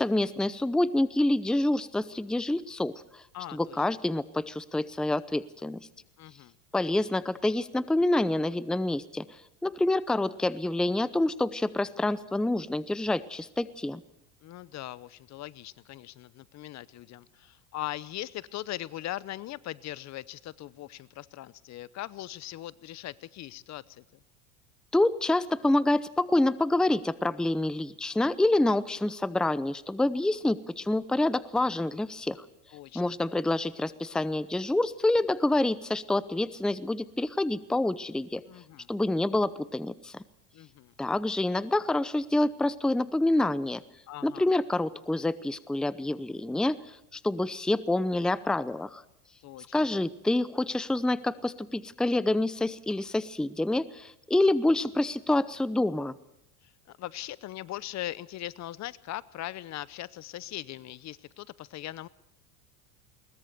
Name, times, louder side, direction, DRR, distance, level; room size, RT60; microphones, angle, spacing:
voice 1, 0.0-3.2 3.5-5.8 6.7-9.3 9.6-14.0 24.9-32.4 32.9-38.4 38.9-40.2 41.0-43.8 44.2-49.0 49.7-56.1, left 2 dB, ahead, 18 dB, 0.7 m, -27 dB
voice 2, 3.3-3.8 6.2-6.5 14.4-24.0 32.7-33.1 38.5-38.9 40.5-40.9 44.1-44.5 49.4-50.1 56.6-62.1, left 14 dB, 40° left, 21 dB, 0.8 m, -40 dB
22.0 x 19.5 x 6.7 m, 0.83 s
hypercardioid pair, 95°, 42 cm